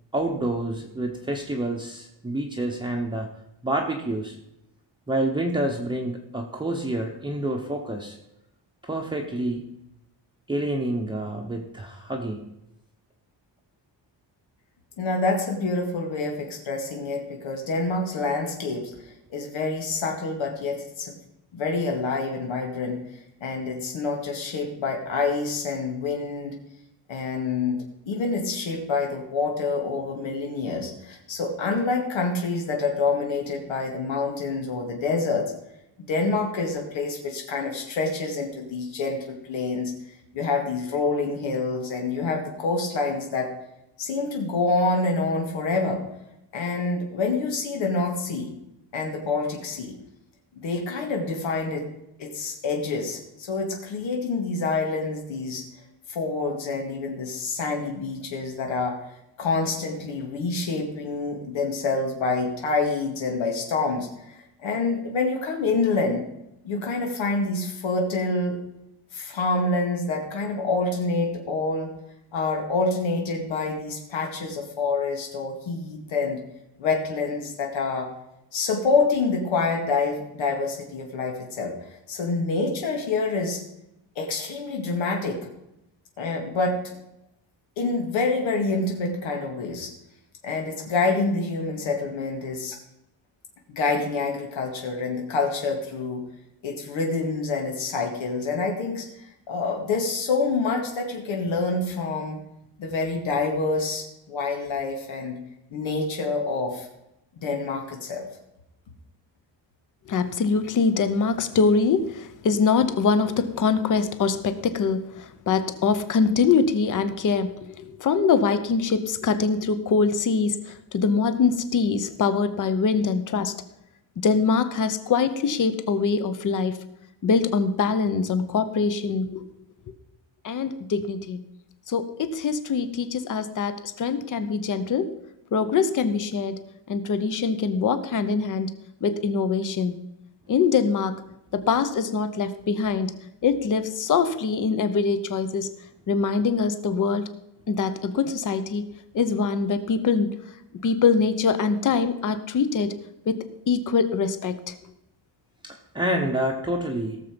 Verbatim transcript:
outdoors with festivals, beaches, and uh, barbecues, while winters bring a cozier indoor focus, perfectly aliening uh, with hugging. Now, that's a beautiful way of expressing it because Denmark's landscapes is very subtle, but yet it's very alive and vibrant. And it's not just shaped by ice and wind, and even it's shaped by the water over millennia. So, unlike countries that are dominated by the mountains or the deserts, Denmark is a place which kind of stretches into these gentle plains. You have these rolling hills, and you have the coastlines that seem to go on and on forever. And when you see the North Sea and the Baltic Sea, they kind of defined it, its edges. So it's creating these islands, these forts, and even the sandy beaches that are constantly reshaping themselves by tides and by storms. And when you come inland, you kind of find these fertile farmlands that kind of alternate all are alternated by these patches of forest or heath and wetlands that are supporting the quiet di- diversity of life itself. So nature here is extremely dramatic, uh, but in very very intimate kind of ways, and it's guiding the human settlement, is guiding agriculture and the culture through its rhythms and its cycles. And I think uh, there's so much that you can learn from the very diverse wildlife and nature of Denmark itself. Absolutely, Denmark's story is not one of the conquest or spectacle, but of continuity and care. From the Viking ships cutting through cold seas to the modern cities powered by wind and trust, Denmark has quietly shaped a way of life built on balance, on cooperation, and dignity. So, its history teaches us that strength can be gentle, progress can be shared, and tradition can walk hand in hand with innovation. In Denmark, the past is not left behind, it lives softly in everyday choices, reminding us the world that a good society is one where people, people, nature, and time are treated with equal respect. And uh, totally.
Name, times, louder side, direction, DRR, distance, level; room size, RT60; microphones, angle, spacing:
voice 1, 0.1-3.3 3.6-4.4 5.1-8.2 8.8-9.6 10.5-12.5 155.6-157.2, right 1 dB, 10° right, 1 dB, 0.9 m, -28 dB
voice 2, 15.0-21.2 21.5-26.5 27.1-35.5 36.0-39.9 40.3-43.5 44.0-46.0 46.5-48.5 48.9-50.0 50.6-51.8 52.2-55.6 56.1-59.0 59.4-66.2 66.6-68.6 69.1-71.9 72.3-76.4 76.8-78.1 78.5-83.6 84.2-85.4 86.2-87.0 87.8-89.9 90.4-92.8 93.7-96.2 96.6-102.4 102.8-105.4 105.7-106.9 107.4-108.3, left 3 dB, 90° left, 1 dB, 2.3 m, -27 dB
voice 3, 110.1-123.5 124.2-126.8 127.2-129.4 130.4-131.4 131.9-135.1 135.5-136.6 136.9-138.7 139.0-140.0 140.5-141.2 141.5-143.1 143.4-145.7 146.1-147.3 147.7-148.8 149.1-150.3 150.8-152.9 153.3-154.8, left 5 dB, 40° left, 12 dB, 0.9 m, -23 dB
17.5 x 7.0 x 5.2 m, 0.85 s
cardioid pair, 175°, 45 cm